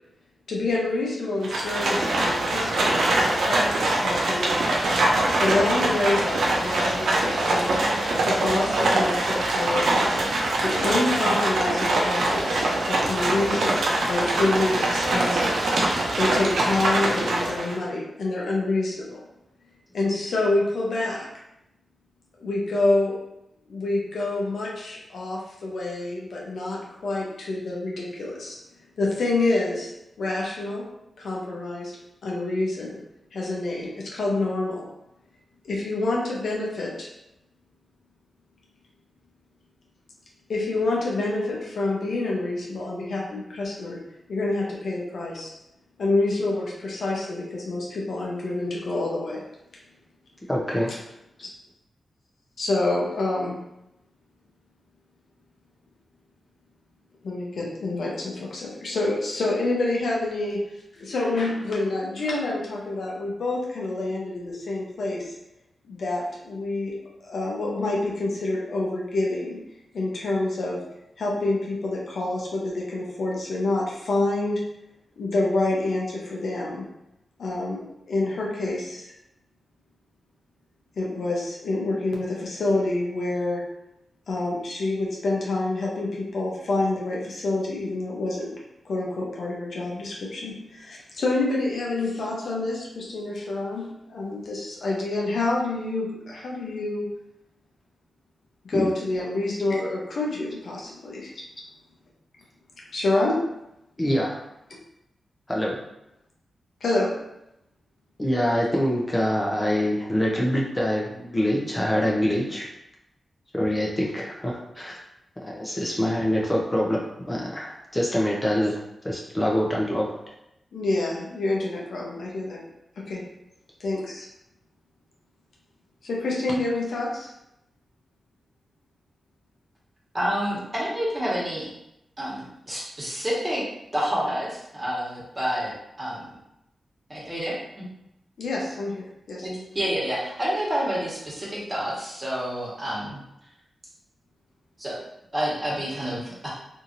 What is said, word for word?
To be unreasonable and serving in any way the boss between compromising and community they take time and money, and they're unreasonable. And so we pull back. We go, we go much off the way, but not quite to the ridiculous. The thing is, rational, compromised, unreasoned has a name. It's called normal. If you want to benefit, if you want to benefit from being unreasonable on behalf of your customer, you're going to have to pay the price. Unreasonable works precisely because most people aren't driven to go all the way. Okay. So, um, let me get invite some folks up here. So, so anybody have any? So when, when uh, Jim and I were talking about it, we both kind of landed in the same place that we uh, what might be considered overgiving in terms of helping people that call us, whether they can afford us or not, find the right answer for them. Um, in her case, it was in working with a facility where um, she would spend time helping people find the right facility, even though it wasn't quote unquote part of her job description. So anybody have any thoughts on this, Christine or Sharon, um, this idea, and how do you how do you go to the unreasonable, or could you possibly? Sharon? Yeah. Hello. Hello. Yeah, I think uh, I little bit uh, glitch. I had a glitch. Sorry, I think uh, it's just my network problem. Uh, just a minute, I'll just log out and log out. Yeah, your internet problem. I hear that. Okay, thanks. So, Christine, do you have any thoughts? Um, I don't know if I have any um, specific thoughts, uh, but um, are you there? Yes, I'm here. Yes. Yeah, yeah, yeah. I don't know if I have any specific thoughts, so um, so I I'd be kind of uh,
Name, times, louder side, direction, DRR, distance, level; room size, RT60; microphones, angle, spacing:
voice 1, 0.5-4.7 5.4-7.7 8.3-10.2 10.6-15.6 16.2-19.2 19.9-21.3 22.4-23.2 23.7-28.6 29.0-29.9 30.2-30.8 31.2-31.9 32.2-33.0 33.3-34.9 35.6-37.1 40.5-44.0 44.3-45.5 46.0-49.4 51.4-51.5 52.6-53.6 57.2-60.6 60.9-65.3 65.9-66.9 67.2-69.6 69.9-70.8 71.2-74.6 75.2-76.8 77.4-77.8 78.1-79.1 81.0-83.6 84.3-88.5 88.8-97.1 98.6-101.4 102.9-103.4 106.8-107.1 120.7-122.6 123.0-123.2 123.8-124.3 126.0-127.3 138.4-139.5, left 2 dB, 75° left, -3 dB, 0.7 m, -27 dB
Livestock farm animals working animals, 1.4-17.8, right 2 dB, 80° right, 0.5 m, -23 dB
voice 2, 50.5-51.0 51.4-51.5 98.7-98.9 104.0-104.4 105.5-105.8 108.2-112.7 113.5-115.0 115.4-117.0 117.3-118.8 119.0-120.1, equal, 25° left, -3 dB, 0.7 m, -25 dB
voice 3, 130.1-131.7 132.2-133.6 133.9-135.7 136.0-136.2 137.1-137.8 139.4-143.2 144.8-145.0 145.3-146.5, equal, 25° right, -6 dB, 1.4 m, -28 dB
2.7 x 2.7 x 2.6 m, 0.86 s
cardioid pair, 45°, 0 cm